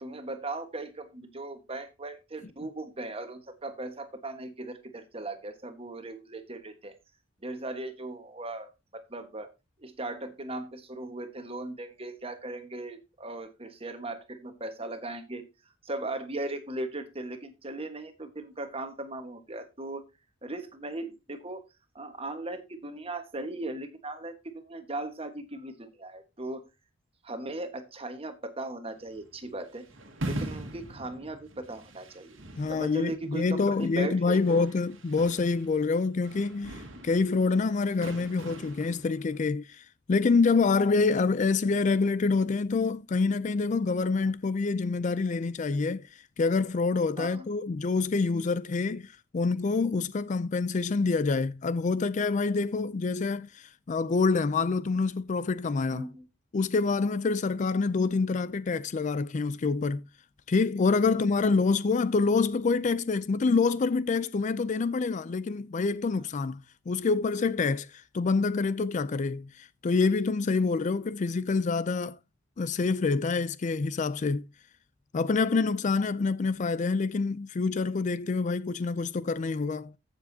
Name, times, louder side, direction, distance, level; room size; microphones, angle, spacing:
voice 1, 0.0-6.9 7.4-9.5 9.8-15.5 15.8-20.0 20.4-21.6 21.9-26.7 27.2-29.9 30.2-32.4 32.7-34.7 47.2-47.5 55.9-56.3 57.1-57.2 61.0-61.2 66.1-66.2, right 2 dB, 30° right, 1.4 m, -38 dB
sound 1, 29.0-39.5, right 1 dB, 90° right, 1.7 m, -42 dB
voice 2, 32.6-56.1 56.5-60.0 60.5-72.2 72.6-74.4 75.1-79.9, left 4 dB, 40° left, 0.4 m, -27 dB
14.5 x 7.2 x 2.7 m
head